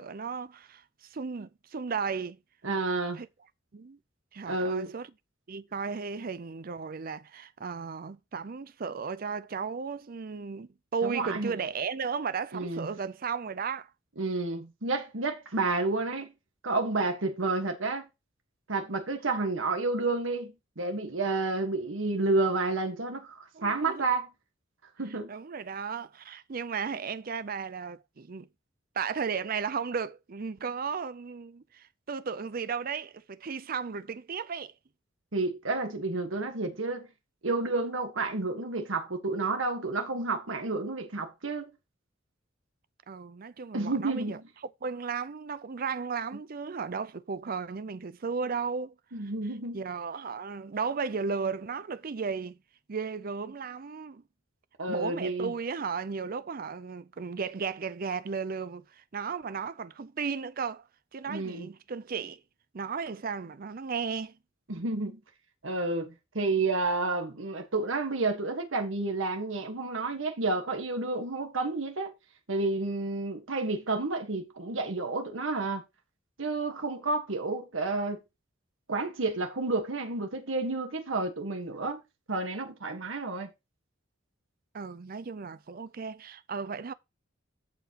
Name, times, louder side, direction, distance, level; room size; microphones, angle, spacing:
voice 1, 0.0-2.4 3.1-3.3 3.7-4.0 4.3-5.1 5.5-13.9 23.5-24.0 25.3-28.5 28.9-34.7 43.1-44.4 44.8-48.9 49.7-52.6 52.9-54.2 54.9-60.9 61.1-62.4 62.7-64.3 84.7-86.9, right 5 dB, 45° right, 0.5 m, -35 dB
voice 2, 2.6-3.2 4.5-4.9 11.0-11.5 12.5-12.9 14.2-16.3 16.6-18.1 18.7-24.3 25.0-25.3 35.3-37.1 37.4-41.7 43.7-44.4 49.1-49.8 54.8-55.5 61.3-61.7 64.7-65.2 65.6-72.1 72.5-75.8 76.4-78.2 78.9-82.0 82.3-83.5, right 3 dB, 85° right, 1.5 m, -30 dB
14.5 x 4.9 x 3.0 m
head